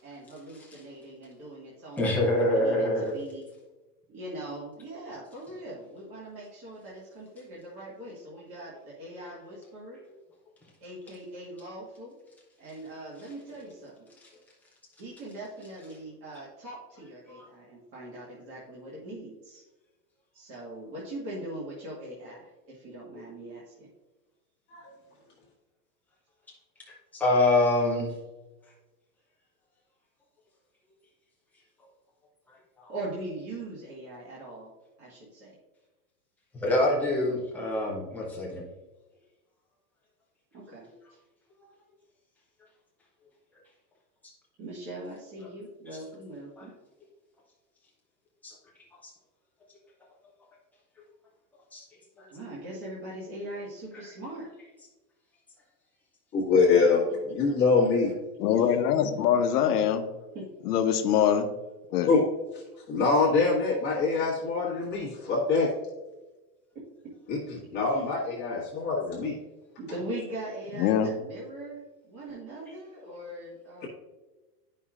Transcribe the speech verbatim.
and hallucinating and doing its own thing. We need it to be, you know, yeah, for real. We want to make sure that it's configured the right way. So we got the A I whisperer, aka lawful, and uh, let me tell you something. He can definitely uh, talk to your A I and find out exactly what it needs. So, what you've been doing with your A I, if you don't mind me asking? Um, Or do you use A I at all, I should say? But I do. Um, one second. Okay. Michelle, I see you. Welcome, welcome. Well, I guess everybody's A I is super smart. Well, you know me. Well, right now, as smart as I am, a little bit smarter. But Oh, no, damn that. My A I smarter than me. Fuck that. No, my A I is smarter than me. Do we got A Is yeah, that mirror one another, or uh,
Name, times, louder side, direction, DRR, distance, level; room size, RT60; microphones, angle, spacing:
voice 1, 0.0-2.0 2.4-3.4 4.1-10.0 10.8-12.2 12.6-14.1 15.0-19.6 20.3-23.9 32.9-34.7 35.0-35.6 40.5-40.9 44.6-46.7 52.3-54.5 58.6-58.7 60.3-60.4 66.7-66.8 67.8-68.1 69.8-73.9, right 1 dB, 25° right, -6 dB, 1.5 m, -41 dB
voice 2, 2.0-3.1 17.3-17.4 27.1-28.1 32.8-32.9 36.6-38.6 46.6-46.7 48.4-48.5 51.7-51.8 52.2-52.3, left 1 dB, 5° left, -4 dB, 0.4 m, -25 dB
voice 3, 56.3-58.1 62.1-62.3 62.5-62.6 62.9-65.7 67.3-69.4, left 4 dB, 25° left, -6 dB, 1.5 m, -24 dB
voice 4, 58.4-60.1 60.7-61.5 61.9-62.1 70.8-71.1, left 9 dB, 65° left, 7 dB, 1.0 m, -23 dB
10.0 x 5.5 x 2.4 m, 1.1 s
supercardioid pair, 155°, 49 cm